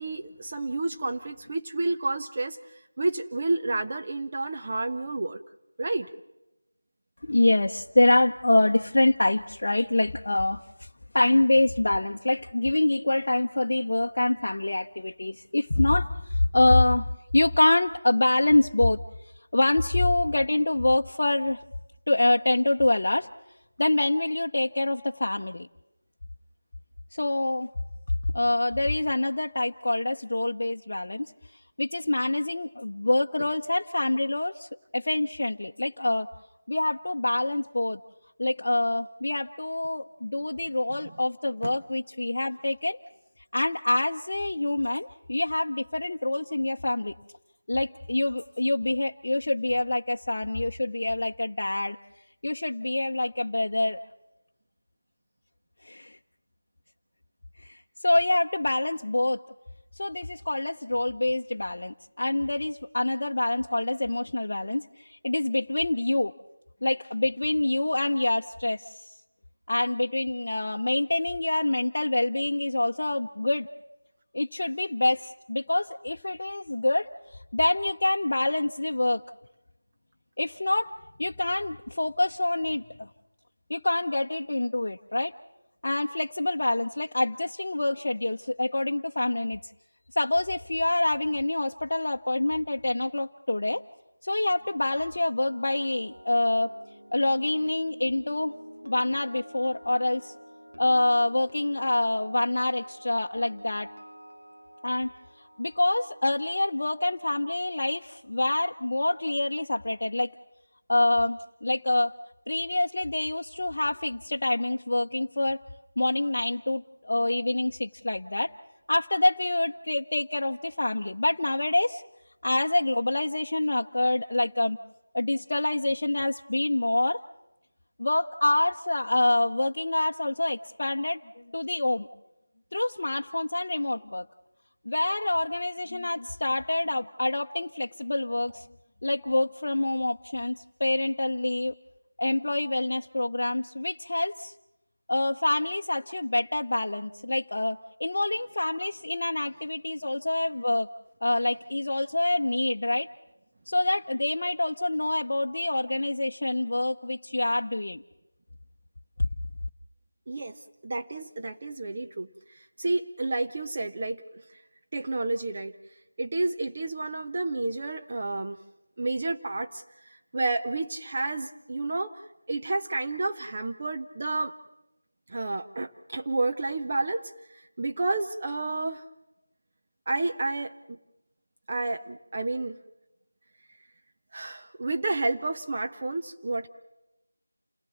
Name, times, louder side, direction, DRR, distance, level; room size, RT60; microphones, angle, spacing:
voice 1, 0.0-2.6 3.0-5.4 5.8-6.1 40.9-41.1 41.6-41.7 64.6-64.7 160.3-162.3 162.8-164.2 164.9-165.7 166.2-168.6 169.0-169.8 170.3-172.2 172.5-174.5 175.3-179.0 180.1-181.0 181.7-182.8 184.3-186.7, right 2 dB, 35° right, 5 dB, 0.9 m, -30 dB
voice 2, 7.2-10.6 11.1-17.1 17.3-19.0 19.5-21.6 22.1-23.3 23.8-25.7 27.2-27.7 28.3-31.3 31.8-34.7 34.9-36.3 36.7-38.0 38.4-43.0 43.5-47.1 47.7-52.0 52.4-54.0 55.8-56.2 57.6-57.8 58.0-59.4 60.0-66.3 66.8-69.1 69.7-73.7 74.3-77.1 77.5-79.2 80.4-80.9 81.2-83.1 83.7-85.3 85.8-89.6 90.2-93.8 94.2-96.7 97.1-98.5 98.8-100.3 100.8-103.9 104.8-105.1 105.6-110.3 110.9-112.1 112.5-115.6 116.0-118.5 118.9-122.0 122.4-124.8 125.1-127.2 128.0-131.2 131.5-132.1 132.7-134.2 134.9-138.6 139.0-141.7 142.2-144.5 145.1-150.9 151.2-153.1 153.7-158.0, left 2 dB, 50° left, 2 dB, 0.7 m, -26 dB
sound 1, 94.6-108.6 108.9-109.2, equal, 90° right, 2.0 m, -49 dB
29.0 x 17.5 x 7.2 m, 0.95 s
figure-of-eight pair, 170°, 0 cm